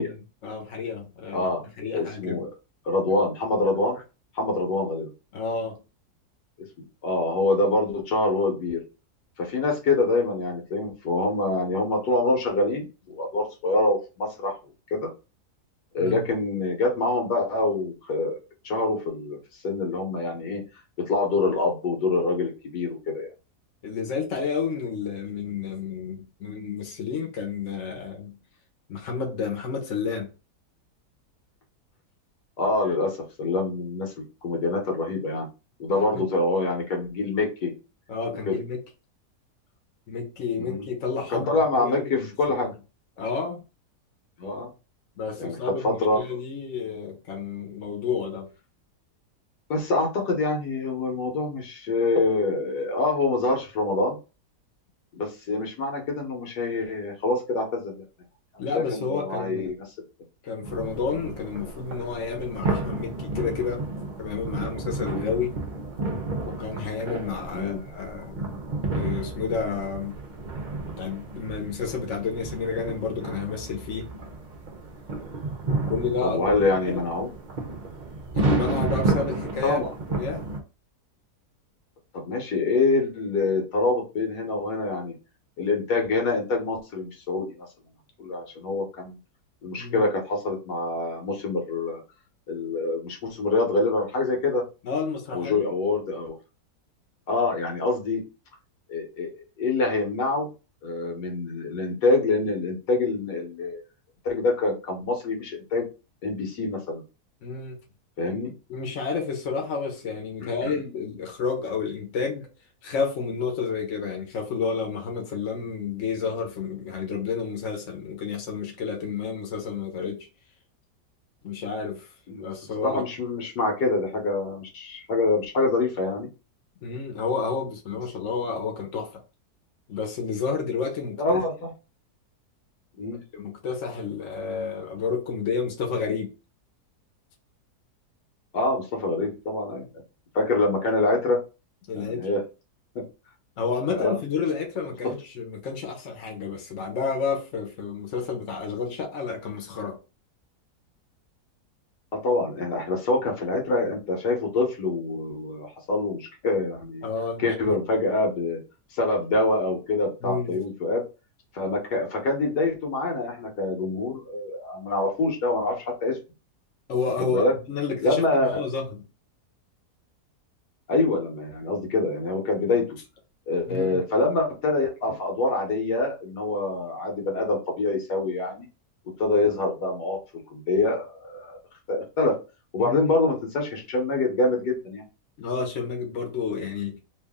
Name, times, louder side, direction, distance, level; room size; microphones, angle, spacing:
voice 1, 0.0-2.5 5.3-5.8 16.0-16.2 23.8-28.4 28.9-30.3 35.9-36.3 38.1-38.8 40.1-42.7 43.2-43.6 45.2-48.5 58.6-59.7 60.4-63.8 64.2-65.5 66.4-68.5 68.9-70.2 71.0-74.1 75.7-76.5 76.8-77.0 78.3-79.8 80.1-80.5 89.7-90.1 94.8-95.6 107.4-107.8 108.7-112.5 112.8-120.3 121.4-122.1 122.4-123.0 126.8-129.2 129.9-131.4 133.3-136.3 141.9-142.3 143.6-150.0 157.0-157.5 160.2-160.6 166.9-169.0 173.7-174.0 182.8-183.1 185.4-187.0, left 5 dB, 55° left, 1.1 m, -30 dB
voice 2, 1.9-2.5 2.9-4.0 4.4-5.1 6.6-6.7 7.0-8.8 9.4-14.5 14.9-15.1 15.9-18.4 18.6-19.4 19.6-20.6 21.1-23.3 32.6-34.1 34.4-35.5 35.8-37.7 38.5-38.6 40.6-40.9 41.3-42.7 44.4-44.7 45.4-46.2 49.7-54.2 55.1-58.0 58.5-59.8 67.5-67.8 76.2-77.3 79.6-79.9 82.1-85.1 85.6-87.7 88.2-89.2 89.6-92.0 92.5-94.6 95.3-96.3 97.3-98.2 98.9-99.3 99.6-100.5 100.8-103.8 104.3-105.9 106.2-107.0 108.2-108.5 110.4-110.8 122.3-122.4 122.8-126.3 131.2-131.7 133.0-133.2 138.5-139.9 140.4-141.4 141.9-142.4 143.0-143.1 143.9-144.2 152.1-157.1 157.4-158.6 158.9-161.0 161.5-165.8 166.0-166.2 167.2-167.5 168.0-168.6 170.9-172.8 173.5-178.7 179.2-180.2 180.5-181.6 181.9-182.3 182.7-185.0, left 3 dB, 80° left, 1.7 m, -25 dB
sound 1, 60.6-80.6, right 3 dB, 45° right, 0.6 m, -31 dB
3.2 x 2.6 x 3.6 m
omnidirectional pair, 1.7 m